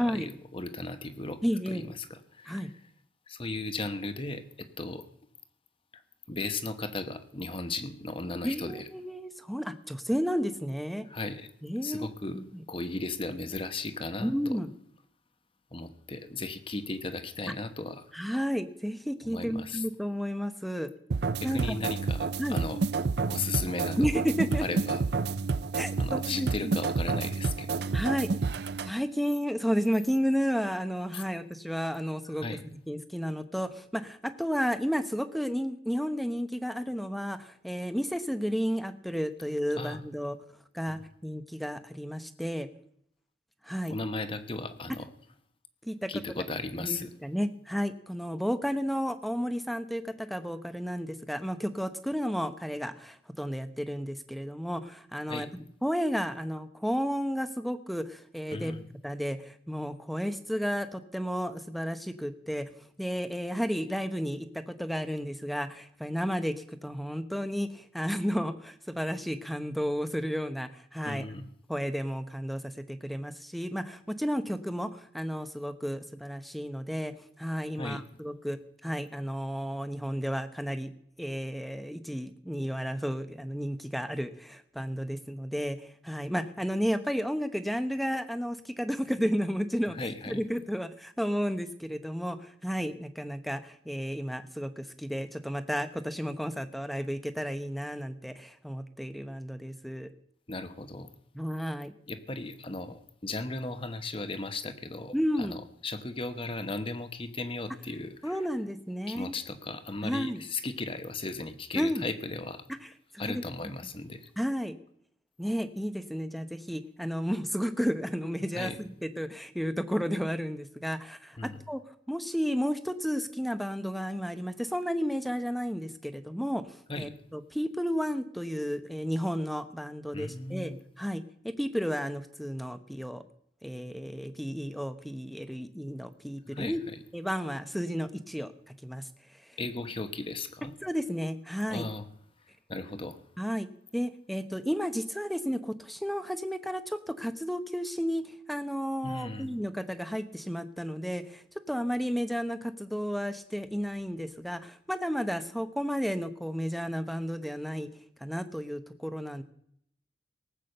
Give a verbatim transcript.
はい、オルタナティブロックといいますか、ええはい、そういうジャンルで、えっと、ベースの方が日本人の女の人で、えー、そうな女性なんですね。はい、えー、すごくこうイギリスでは珍しいかなと思って、うん、ぜひ聴いていただきたいなとははい、ぜひ聴いてみたいと思います。逆に何か、はい、あのおすすめなどあればあの知ってるかわからないですけどはい最近そうですね、まあ、キングヌーはあの、はい、私はあのすごく好きなのと、はいまあ、あとは今すごくに日本で人気があるのは、えー、ミセスグリーンアップルというバンドが人気がありまして、はい、お名前だけはあの聞いたことがありますかね。はい、このボーカルの大森さんという方がボーカルなんですが、まあ、曲を作るのも彼がほとんどやってるんですけれども、あの、はい、声があの高音がすごく、えー、出る方で、うん、もう声質がとっても素晴らしくってで、えー、やはりライブに行ったことがあるんですが、やっぱり生で聞くと本当にあの素晴らしい感動をするような、はい、うん声でも感動させてくれますし、まあ、もちろん曲もあのすごく素晴らしいので、はい、今すごく、はいあのー、日本ではかなり、えー、いちいにいを争うあの人気があるバンドですので、はいまああのね、やっぱり音楽ジャンルがあの好きかどうかというのはもちろんあるかとは思うんですけれども、はい、なかなか、えー、今すごく好きでちょっとまた今年もコンサートライブ行けたらいいななんて思っているバンドです。なるほど。はいやっぱりあのジャンルのお話は出ましたけど、うん、あの職業柄何でも聞いてみようっていう気持ちとかあんまり好き嫌いはせずに聴けるタイプではあると思いますんで、うん、はいね、いいですね。じゃあぜひあのもうすごくあのメジャーすぎてというところではあるんですが、はい、あともしもう一つ好きなバンドが今ありまして、そんなにメジャーじゃないんですけれども、はい、えっと、ピープルワンという、えー、日本のバンドでして、はい、え People はあの普通の ピーオーえー、ピーイーオーピーエルイー の People に、はいはい、えワンは数字のいちを書きます。英語表記ですか？そうですね。はい。なるほど。はい。で、えっと、今実はですね、今年の初めからちょっと活動休止に、あのー、議員の方が入ってしまったので、ちょっとあまりメジャーな活動はしていないんですが、まだまだそこまでのこうメジャーなバンドではないかなというところなん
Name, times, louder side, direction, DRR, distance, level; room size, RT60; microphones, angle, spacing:
voice 1, 0.0-2.7 3.3-5.0 6.3-8.9 11.1-11.5 11.8-12.4 12.7-14.6 15.7-18.1 19.2-19.8 21.4-22.8 23.3-24.1 24.6-25.0 26.0-27.9 31.1-31.2 32.4-32.6 39.8-40.0 40.9-41.0 43.9-45.1 46.1-47.1 55.3-55.5 58.5-58.8 71.0-71.4 77.8-78.0 89.9-90.4 100.5-101.1 102.1-108.4 109.1-112.6 113.2-114.3 118.5-118.8 121.4-121.6 126.9-127.1 130.1-130.8 136.5-137.0 139.6-140.7 141.7-142.1 142.7-143.2 149.0-149.5, left 3 dB, 30° left, 10 dB, 1.1 m, -36 dB
voice 2, 1.4-1.9 2.5-2.7 8.4-11.1 11.6-12.6 14.2-14.7 18.1-20.9 21.4-21.8 22.4-22.6 24.0-24.6 25.7-26.7 27.9-28.3 28.8-40.4 40.7-42.7 43.6-43.9 45.8-46.1 46.8-58.8 59.0-62.6 63.0-77.1 77.4-78.6 78.8-80.9 81.2-85.8 86.0-90.0 90.3-100.1 101.3-101.9 105.1-105.6 108.2-109.4 110.0-110.4 111.7-112.0 113.1-113.4 114.4-114.7 115.4-121.8 122.1-126.6 127.0-133.2 133.6-136.8 137.1-138.5 138.8-139.0 140.8-141.9 143.4-143.7 143.9-157.9 158.2-159.4, equal, ahead, 10 dB, 0.9 m, -32 dB
sound 1, 21.1-28.9, right 4 dB, 60° right, 0.5 m, -30 dB
18.5 x 8.4 x 6.6 m, 0.67 s
head